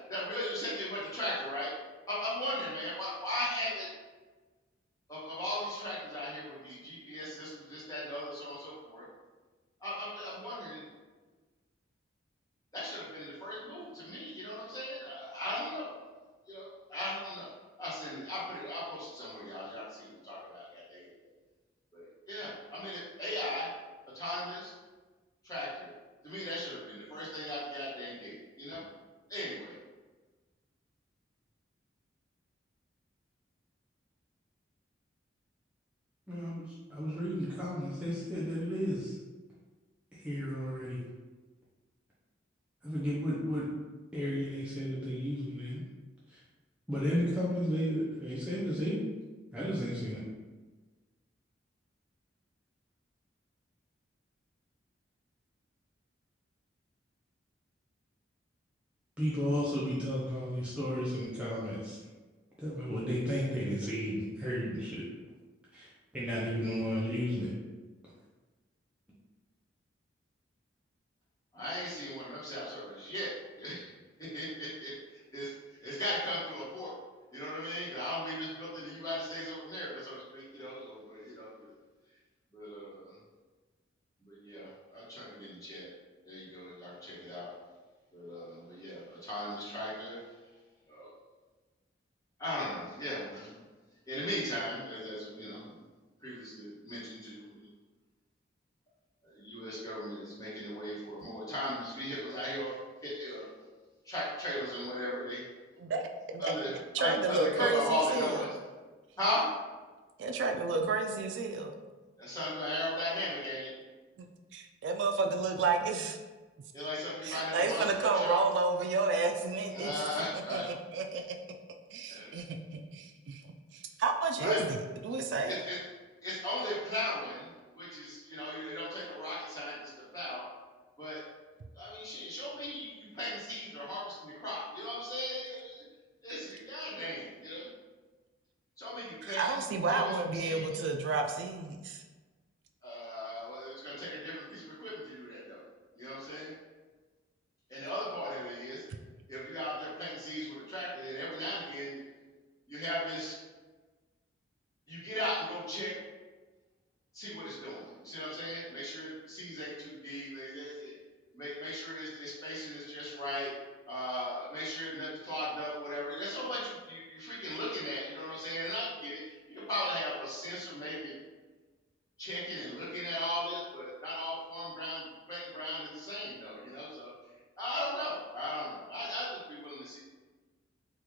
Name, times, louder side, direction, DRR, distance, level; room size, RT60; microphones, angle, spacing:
voice 1, 0.1-1.7 2.1-3.9 5.1-9.0 9.8-10.9 12.7-15.9 16.5-17.5 17.8-21.1 21.9-23.7 24.1-24.7 25.4-25.9 26.2-28.8 29.3-29.8 71.5-73.9 74.2-75.5 75.8-76.9 77.3-81.7 82.5-83.2 84.3-85.9 86.2-87.5 88.1-90.2 90.9-91.1 92.4-93.6 94.1-95.8 96.2-97.7 99.2-102.7 103.0-103.5 104.0-105.4 106.4-108.6 109.2-109.5 112.2-113.7 116.7-118.4 119.7-120.6 122.1-122.3 124.4-124.6 125.4-125.8 126.2-127.5 127.7-130.4 131.0-131.2 131.7-135.8 136.2-137.7 138.8-139.6 139.9-140.9 142.8-145.6 146.0-146.5 147.7-148.8 149.3-152.0 152.7-153.4 154.9-155.9 157.1-160.9 161.3-163.5 163.9-171.1 172.2-177.1 177.6-180.0, left 1 dB, 20° left, -8 dB, 1.1 m, -38 dB
voice 2, 36.3-39.2 40.1-41.0 42.8-43.7 44.1-45.8 46.3-46.4 46.9-49.0 49.5-50.2 59.2-62.0 62.6-65.0 65.7-65.9 66.1-67.5, equal, 5° right, -9 dB, 0.5 m, -33 dB
voice 3, 106.9-108.4 110.2-111.7 114.2-116.2 117.2-119.9 120.3-121.4 121.9-123.4 123.7-124.8 125.0-125.5 139.2-142.0, right 3 dB, 70° right, 4 dB, 0.3 m, -31 dB
3.6 x 2.4 x 3.0 m, 1.3 s
head